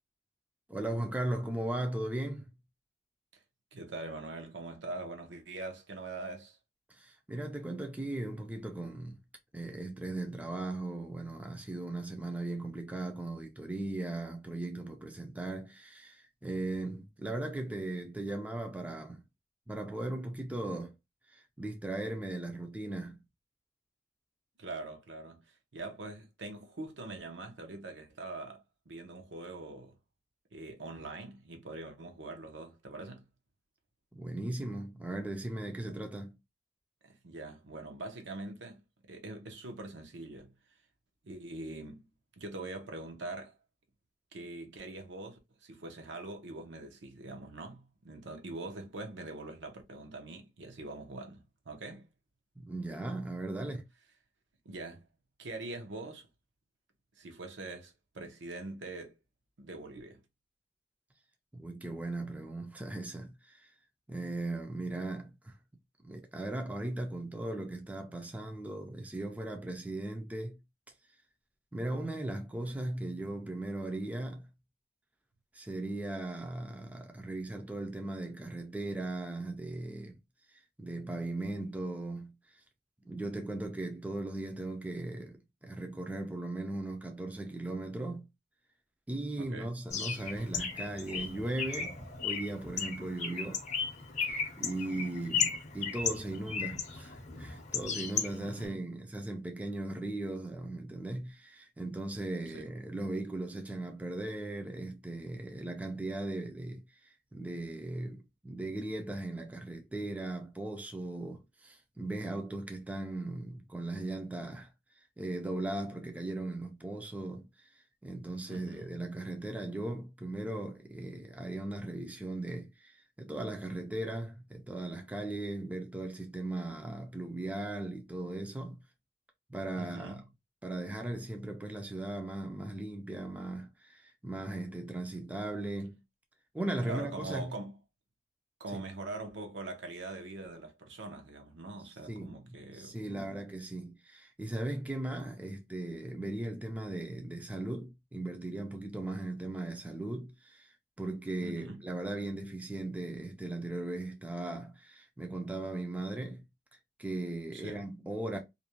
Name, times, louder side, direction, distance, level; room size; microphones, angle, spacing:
voice 1, 0.7-2.5 6.9-9.2 9.5-19.2 19.7-21.0 21.3-23.2 34.1-36.3 52.6-53.8 61.5-63.7 64.1-65.6 66.0-70.6 71.7-74.5 75.5-80.2 80.5-82.6 83.1-88.3 89.1-93.6 94.2-114.7 115.0-128.8 129.5-130.2 130.6-136.0 136.5-137.5 138.7-138.8 142.1-156.4 157.0-158.4, right 2 dB, 10° right, 0.3 m, -38 dB
voice 2, 3.7-6.6 24.6-29.9 30.5-33.2 35.8-36.0 37.0-40.5 41.2-42.1 42.4-43.5 44.3-52.1 54.6-55.1 55.4-56.3 57.2-59.2 59.6-60.2 89.4-89.7 98.4-98.8 102.5-102.7 118.5-118.9 129.8-130.2 136.9-137.8 138.6-143.0 151.4-151.8 157.5-157.9, right 2 dB, 75° right, 0.7 m, -43 dB
Bird, 89.9-98.7, left 6 dB, 40° left, 0.6 m, -36 dB
2.5 x 2.1 x 2.8 m
head